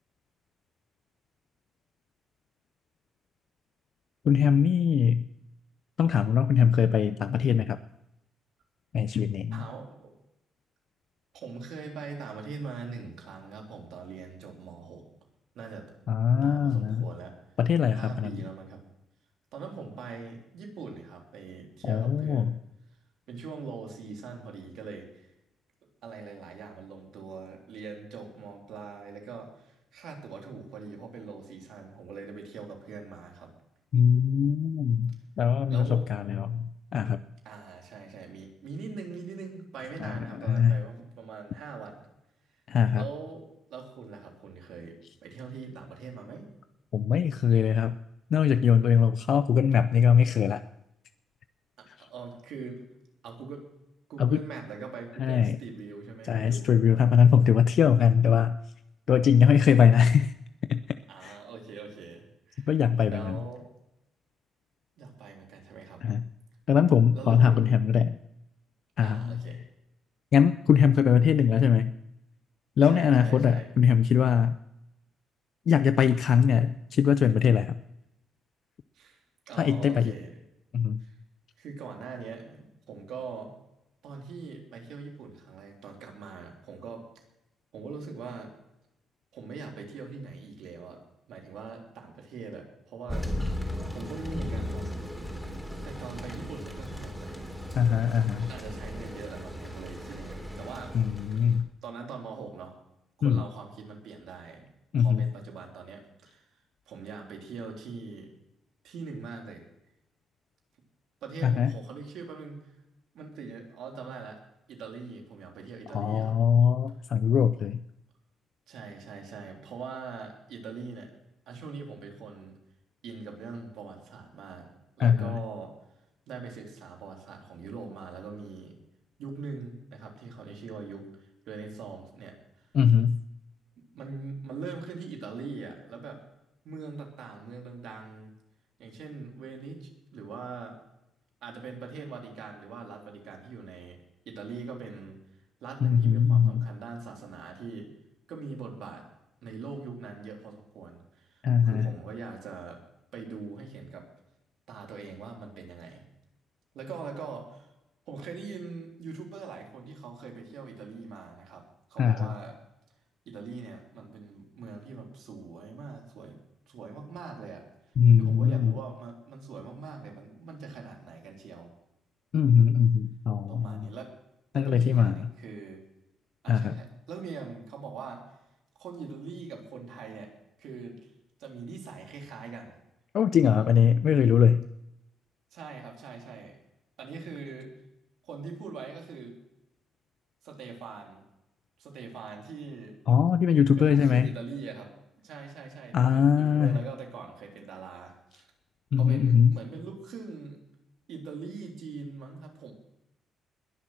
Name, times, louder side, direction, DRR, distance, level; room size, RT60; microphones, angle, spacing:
voice 1, 4.2-5.2 6.0-7.8 8.9-9.6 16.1-17.1 17.6-18.3 21.9-22.5 33.9-37.2 40.0-40.1 40.5-40.8 42.7-43.0 46.9-48.0 48.3-50.6 54.2-54.4 55.2-55.6 56.3-58.6 59.1-60.3 60.7-60.8 61.2-61.4 62.7-63.4 66.0-66.2 66.7-68.1 69.0-69.4 70.3-71.9 72.8-74.6 75.7-77.8 79.6-80.1 80.7-81.0 97.8-98.5 100.9-101.7 103.2-103.4 104.9-105.3 111.4-111.7 115.9-117.8 125.0-125.4 132.7-133.2 145.8-146.7 151.4-151.9 162.0-162.3 168.0-168.7 172.3-173.9 174.5-175.3 176.5-176.8 183.1-184.7 193.1-194.3 195.9-196.8 198.9-199.6, left 7 dB, 60° left, 12 dB, 0.5 m, -22 dB
voice 2, 9.5-10.1 11.3-15.1 15.5-15.8 16.3-17.4 17.9-18.8 19.5-22.6 23.3-25.3 26.0-33.5 35.7-36.1 37.4-42.0 42.9-43.4 43.7-45.0 45.2-46.4 51.8-52.8 53.2-53.7 54.1-56.7 57.1-57.6 61.1-62.7 63.0-63.7 65.0-66.1 67.1-67.7 69.0-69.6 72.8-73.7 78.9-79.2 79.5-80.3 81.0-81.1 81.6-83.5 84.0-87.1 87.7-88.5 89.3-91.0 91.3-93.3 93.9-95.0 95.8-97.4 98.4-101.0 101.8-102.8 103.2-104.7 105.0-106.4 106.9-108.3 108.8-109.6 111.2-112.7 113.1-114.4 114.7-116.4 118.7-121.1 121.5-122.6 123.0-124.7 125.0-125.7 126.3-128.7 129.2-132.7 133.9-136.2 136.6-138.3 138.8-140.8 141.4-144.0 144.2-145.2 145.6-147.9 148.3-149.0 149.4-152.8 153.1-154.1 154.7-156.0 156.7-157.7 158.1-162.6 163.2-166.4 166.7-167.6 168.2-171.7 173.5-174.1 174.5-175.8 176.4-178.3 178.8-180.3 180.6-181.1 181.4-182.7 183.5-183.7 185.5-186.6 187.0-187.7 188.2-189.4 190.4-191.2 191.8-192.9 193.8-194.9 195.2-198.5 199.0-200.6 201.1-202.7, right 5 dB, 75° right, 1 dB, 3.4 m, -42 dB
Thunder, 93.1-101.6, left 1 dB, ahead, 3.5 m, -36 dB
21.0 x 7.3 x 6.4 m, 0.87 s
cardioid pair, 90°, 0 cm